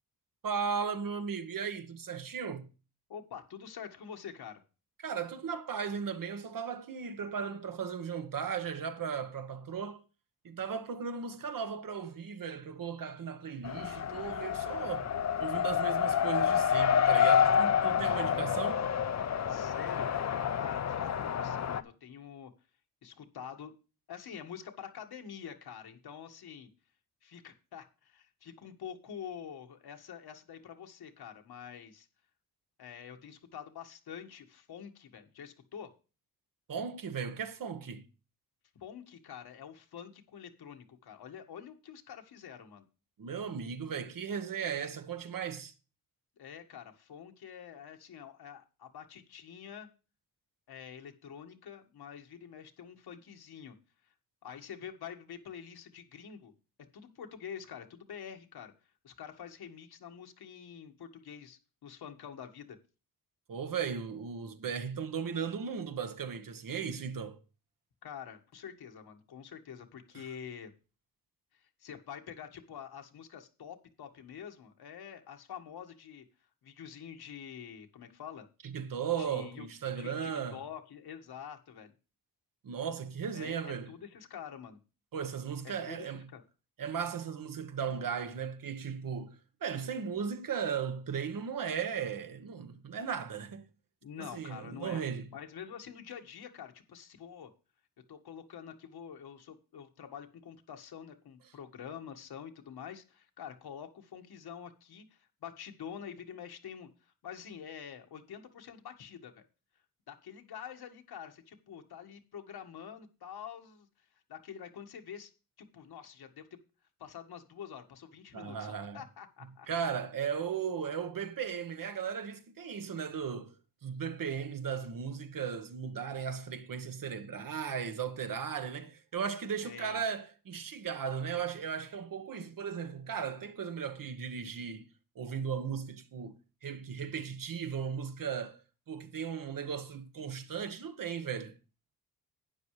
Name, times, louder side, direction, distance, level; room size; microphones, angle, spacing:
voice 1, 0.4-2.7 5.0-10.0 10.4-15.1 15.4-18.8 36.7-38.1 43.2-45.7 63.5-67.4 78.6-80.6 82.6-83.9 85.1-86.3 86.8-93.6 94.2-95.3 118.3-119.0 119.7-123.5 123.8-134.9 135.1-141.5, right 7 dB, 60° right, 1.4 m, -36 dB
voice 2, 3.1-4.6 18.1-18.9 19.5-20.1 20.6-22.5 23.0-23.7 24.1-26.7 27.2-32.1 32.8-35.9 38.8-42.8 46.4-49.9 50.7-53.8 54.4-56.5 56.9-58.7 59.0-62.8 68.0-70.7 71.6-76.3 76.6-78.5 79.2-79.7 80.0-81.9 83.3-84.8 85.6-86.4 94.0-95.0 95.3-97.5 98.1-109.4 110.1-113.9 114.3-115.3 115.6-116.6 117.0-119.7 129.6-130.0 137.0-137.1, left 8 dB, 80° left, 1.9 m, -47 dB
Race car auto racing, 13.6-21.8, left 8 dB, 45° left, 0.7 m, -28 dB
12.0 x 9.5 x 3.2 m
wide cardioid pair, 120°, 37 cm